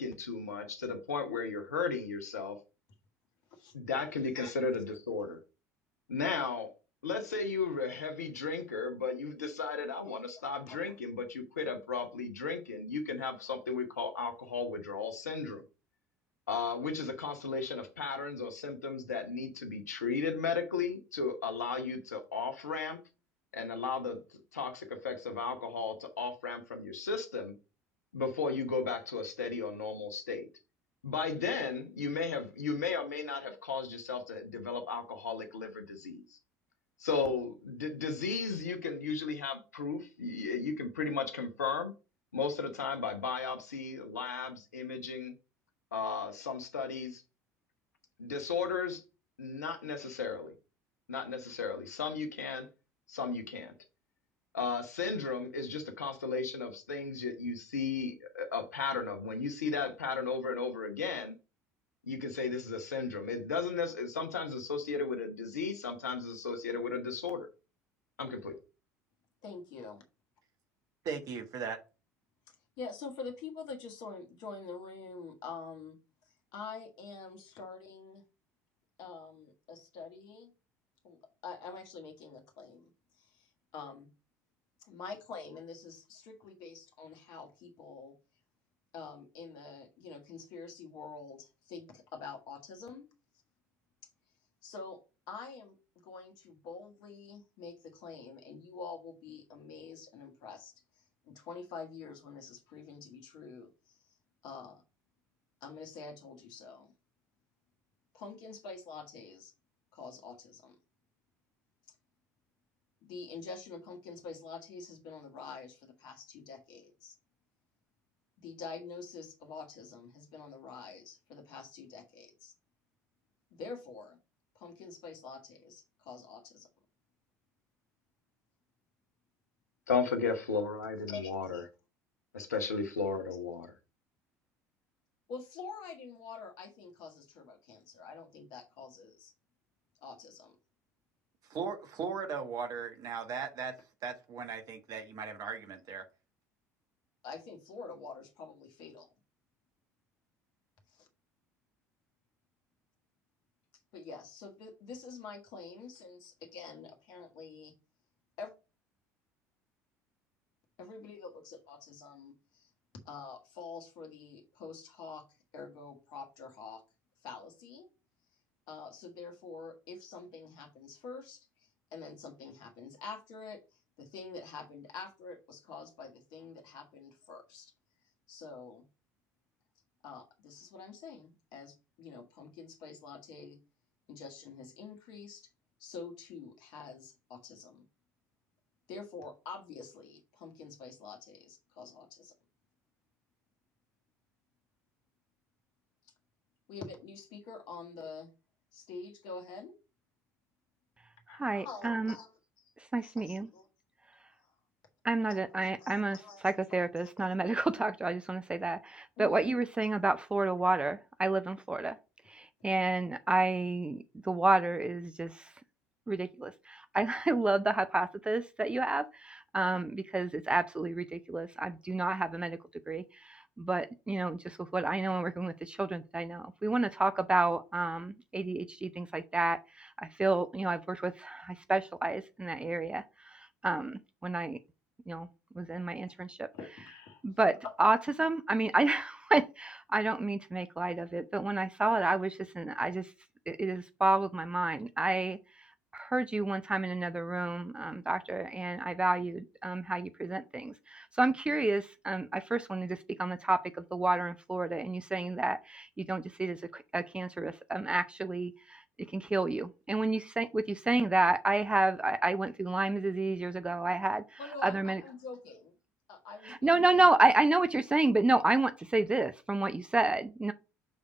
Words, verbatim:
too much to the point where you're hurting yourself, that can be considered a disorder. Now, let's say you're a heavy drinker, but you've decided, I want to stop drinking, but you quit abruptly drinking. You can have something we call alcohol withdrawal syndrome, uh, which is a constellation of patterns or symptoms that need to be treated medically to allow you to off-ramp and allow the toxic effects of alcohol to off-ramp from your system before you go back to a steady or normal state. By then, you may have, you may or may not have caused yourself to develop alcoholic liver disease. So d- disease, you can usually have proof. You can pretty much confirm most of the time by biopsy, labs, imaging, uh, some studies. Disorders, not necessarily, not necessarily. Some you can, some you can't. Uh, syndrome is just a constellation of things that you see a pattern of. When you see that pattern over and over again, you can say this is a syndrome. It doesn't necessarily, it's sometimes associated with a disease, sometimes it's associated with a disorder. I'm complete. Thank you. Thank you for that. Yeah, so for the people that just joined the room, um, I am starting um, a study. I, I'm actually making a claim. Um, my claim, and this is strictly based on how people um, in the you know conspiracy world think about autism. So I am going to boldly make the claim, and you all will be amazed and impressed in twenty-five years when this is proven to be true. Uh, I'm going to say I told you so. Pumpkin spice lattes cause autism. The ingestion of pumpkin spice lattes has been on the rise for the past two decades. The diagnosis of autism has been on the rise for the past two decades. Therefore, pumpkin spice lattes cause autism. Don't forget fluoride in water, especially Florida water. Well, fluoride in water, I think, causes turbo cancer. I don't think that causes autism. Flor- Florida water, now that that's that's when I think that you might have an argument there. I think Florida water is probably fatal. But yes, so th- this is my claim, since, again, apparently ev- everybody that looks at autism uh, falls for the post hoc ergo propter hoc fallacy. Uh, so therefore, if something happens first and then something happens after it, the thing that happened after it was caused by the thing that happened first. So uh, this is what I'm saying. As you know, pumpkin spice latte ingestion has increased, so too has autism. Therefore, obviously, pumpkin spice lattes cause autism. We have a new speaker on the stage. Go ahead. Hi. Um, it's nice to meet you. I'm not a, I, I'm a psychotherapist, not a medical doctor. I just want to say that. But what you were saying about Florida water, I live in Florida, and I the water is just ridiculous. I, I love the hypothesis that you have um, because it's absolutely ridiculous. I do not have a medical degree, but you know, just with what I know and working with the children that I know, if we want to talk about um, A D H D, things like that, I feel, you know, I've worked with, I specialize in that area um, when I, you know, was in my internship. But autism, I mean, I I don't mean to make light of it, but when I saw it, I was just, in, I just, it, it just boggled my mind. I heard you one time in another room, um, doctor, and I valued um, how you present things. So I'm curious, um, I first wanted to speak on the topic of the water in Florida, and you saying that you don't just see it as a, a cancerous, um, actually, it can kill you. And when you say, with you saying that, I have, I, I went through Lyme disease years ago. I had oh, no, other medical. I'm joking. Uh, no, no, no. I, I know what you're saying, but no, I want to say this from what you said. No.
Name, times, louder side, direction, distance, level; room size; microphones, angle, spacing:
voice 1, 0.0-2.6 3.7-5.4 6.1-6.7 7.0-15.6 16.5-23.0 23.5-24.2 24.5-27.5 28.1-30.5 31.0-36.4 37.0-41.9 42.3-45.3 45.9-47.2 48.2-49.0 49.4-50.5 51.1-52.7 53.1-53.7 54.5-61.4 62.0-67.5 68.2-68.5 129.9-131.6 132.3-133.7, left 5 dB, 75° left, 0.9 m, -35 dB
voice 2, 10.4-10.9 69.4-70.0 72.8-76.0 76.2-78.2 79.0-80.5 81.0-82.9 83.2-84.1 84.8-88.1 88.9-93.1 94.6-95.0 95.3-95.8 96.0-104.0 104.4-104.8 105.6-106.9 108.1-109.5 109.9-110.8 113.0-117.1 118.4-122.5 123.5-124.2 124.5-126.7 131.1-131.6 135.3-139.3 140.0-140.5 147.2-149.1 150.9-151.1 153.9-157.7 158.4-158.5 160.8-162.7 163.0-165.2 165.5-166.8 167.2-167.9 168.7-177.7 178.3-178.9 180.0-183.6 184.1-185.5 185.8-187.9 188.9-192.3 196.7-198.3 198.7-199.7 201.3-202.7 203.0-203.7 204.5-204.6 205.3-206.4 207.0-207.3 209.2-209.4 236.0-236.1 236.5-237.7 264.4-265.8 266.1-267.1, left 5 dB, 55° left, 1.5 m, -47 dB
voice 3, 71.0-71.8 141.5-143.7 144.0-146.0, right 6 dB, 45° right, 1.3 m, -38 dB
voice 4, 201.3-202.1 202.9-203.5 205.0-206.2 206.4-212.0 212.3-215.5 216.1-222.6 222.9-234.6 235.1-235.3 235.6-236.5 237.2-243.1 243.5-245.4 245.9-258.8 259.1-265.0 266.5-270.5, right 2 dB, 10° right, 0.4 m, -30 dB
6.4 x 3.5 x 4.9 m
figure-of-eight pair, 60°, 9 cm